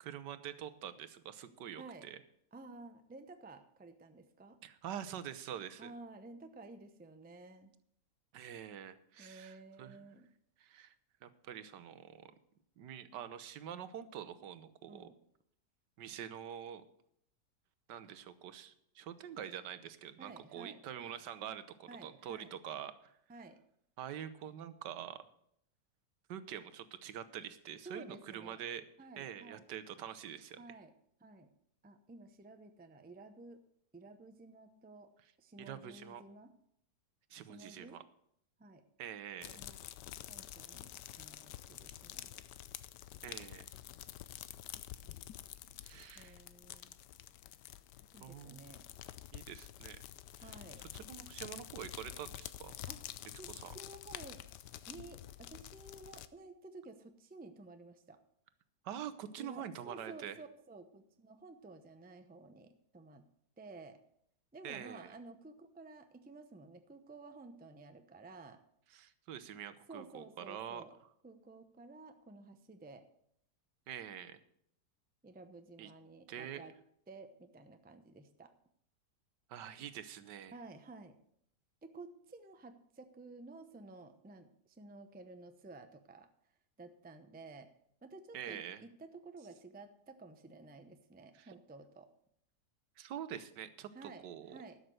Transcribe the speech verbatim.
車で撮ったんですが、すっごい良くはい。て。ああ、レンタカー借りたんですか？ああ、そうです、そうです。ああ、レンタカーいいですよね。ええ。えそー、やっぱりその、み、あの、島の本島の方のうん、こう、店の、なんでしょう、こう、し商店街じゃないですけど、なはい、んかこう、食はい、べ物屋さんがあるところはい、の通りとはい、か、はい。ああいうこう、なんか、風景もちょっと違ったりして、そういうのそうですね。車で、はい、ええ、やっはい、てると楽しいですよね。はい、はい。あ、今調べたら、伊良部、伊良部島と伊良下部島、地島下地島島。はい。ええ、が本島につながってですね。ええ、えー、いいですね。うん、いいですね。はい。そちらの島の方は行かれたんですか？あ、そっち律子さん。の方に、私が行った時はそっちに泊まりました。ああ、こっちの方に泊まられそうそうそうて。そう、こっちの本島じゃない方に泊まって、でもまあ、あええ、の空港から行きますもんね。空港は本島にあるから、そうですよ、宮古そう空港かそうそうそう、ら、空港からこの橋でえ伊良部え、行っ島に渡て、ってみたいな感じでした。ああ、いいですね。はいはい。で、こっちの発着のその、なん、シュノーケルのツアーとかだったんで、またちょっとい行ったええ、ところが違ったかもしれないですね、本島と。そうですね。ちょっとはい、はこい。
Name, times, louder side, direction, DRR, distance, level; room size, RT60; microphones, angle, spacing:
voice 1, 0.0-2.2 4.6-5.9 8.3-10.0 10.6-11.0 11.2-12.3 12.8-15.1 16.0-16.8 17.9-23.1 24.0-25.2 26.3-28.8 29.2-30.6 35.6-36.2 37.3-38.0 39.0-39.6 43.2-43.6 45.8-46.4 48.2-48.6 49.3-50.0 50.4-52.8 53.5-53.8 58.8-60.4 64.6-65.1 68.9-70.8 73.9-74.4 75.8-75.9 76.3-76.6 79.5-80.5 88.3-88.8 91.3-91.5 93.0-94.6, right 9 dB, 90° right, 13 dB, 1.5 m, -46 dB
voice 2, 1.8-2.1 2.5-4.6 5.8-7.7 9.2-10.3 14.9-15.1 20.2-20.8 21.9-22.5 23.3-23.6 27.8-28.6 29.0-29.7 30.6-30.9 31.2-31.5 31.8-33.6 33.9-35.1 35.4-36.5 37.4-38.0 38.6-38.8 39.5-39.8 40.3-42.4 46.2-47.0 48.1-48.8 50.4-50.8 52.9-53.0 53.4-54.4 54.9-58.2 59.4-63.3 63.6-64.0 64.5-68.6 69.9-70.9 71.2-73.0 75.2-76.7 77.1-78.5 80.5-81.2 81.8-84.5 84.8-86.3 86.8-87.7 88.0-88.6 89.0-92.1 93.9-94.8, right 3 dB, 10° right, 8 dB, 0.4 m, -53 dB
sound 1, 39.4-56.3, left 13 dB, 85° left, 1.2 m, -49 dB
12.0 x 6.6 x 7.8 m, 0.72 s
omnidirectional pair, 1.8 m